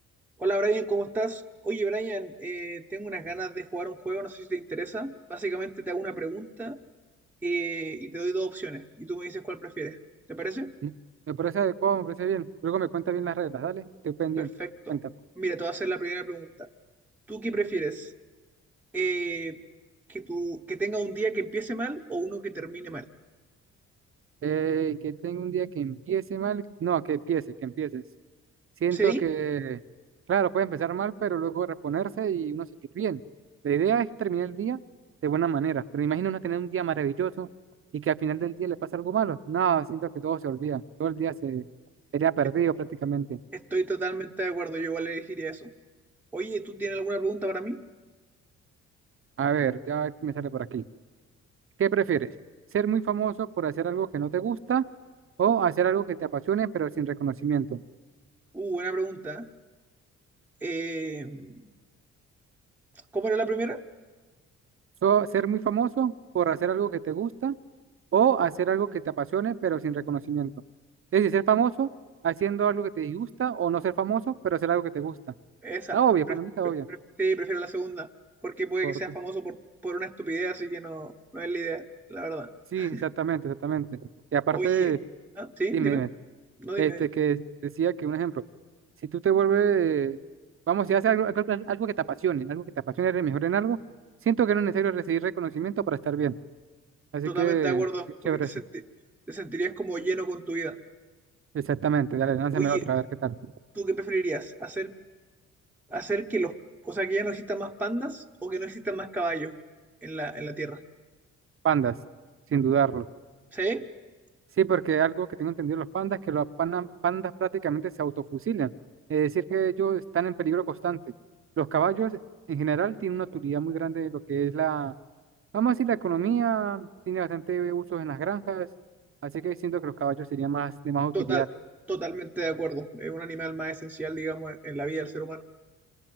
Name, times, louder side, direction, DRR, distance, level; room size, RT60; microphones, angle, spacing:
voice 1, 0.4-6.8 7.4-10.0 10.3-10.8 14.4-15.0 15.4-16.7 17.3-18.1 18.9-19.6 20.1-23.1 28.9-29.2 43.5-45.7 46.3-47.8 58.5-59.5 60.6-61.7 63.1-63.8 75.6-76.0 76.3-76.4 76.6-78.1 78.4-79.6 79.8-83.0 84.5-84.9 85.4-86.0 86.6-87.1 97.2-98.1 98.3-98.6 99.3-100.8 102.5-102.8 103.7-105.0 105.9-106.6 106.8-109.5 110.0-110.8 113.5-113.9 131.1-131.5 131.9-135.4, right 3 dB, 5° right, 1 dB, 1.1 m, -31 dB
voice 2, 11.3-14.5 14.9-15.0 24.4-28.0 28.8-29.8 30.3-32.7 32.9-33.2 33.6-34.8 35.2-37.5 37.9-41.6 42.1-43.4 49.4-50.8 51.8-52.3 52.7-54.8 55.4-57.8 65.0-67.6 68.1-70.5 71.1-71.9 72.2-75.2 75.9-76.9 78.8-78.9 82.7-84.0 84.3-85.0 85.7-86.1 86.8-88.3 89.1-90.2 90.7-93.8 94.3-96.3 97.1-97.8 98.2-98.5 101.5-103.4 111.6-111.9 112.5-113.0 114.6-118.7 119.1-121.0 121.6-122.2 122.5-124.9 125.5-128.7 129.2-131.5, right 8 dB, 45° right, 12 dB, 0.9 m, -27 dB
27.0 x 26.5 x 8.0 m, 1.3 s
cardioid pair, 90°, 30 cm